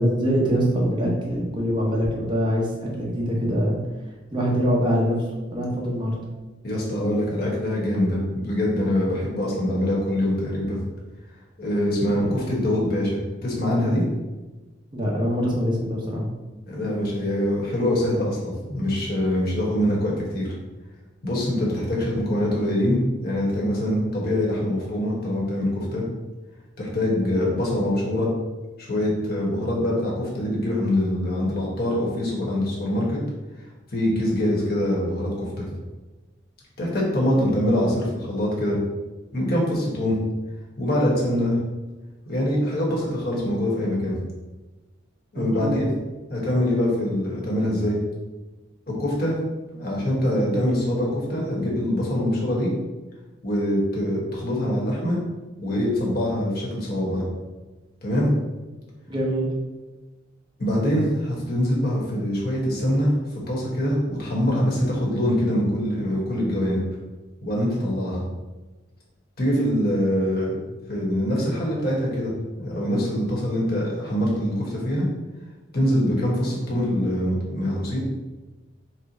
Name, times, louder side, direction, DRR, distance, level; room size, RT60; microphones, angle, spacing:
voice 1, 0.0-3.8 4.3-5.2 5.5-6.1 12.1-12.4 14.9-16.3 45.3-45.8 59.1-59.5, equal, 25° right, -3 dB, 0.9 m, -24 dB
voice 2, 6.6-10.8 11.6-14.0 16.6-20.5 21.2-26.0 26.8-28.3 28.8-33.2 33.9-35.7 36.8-38.8 39.3-40.2 40.8-41.6 42.3-44.2 45.3-45.9 46.3-48.0 49.0-49.4 49.7-52.7 53.4-55.2 55.6-57.3 58.0-58.3 60.6-63.1 63.5-66.8 67.4-68.2 69.4-70.6 70.9-72.3 72.6-75.1 75.7-78.0, left 1 dB, 50° left, -4 dB, 1.1 m, -24 dB
4.3 x 2.1 x 4.0 m, 1.2 s
head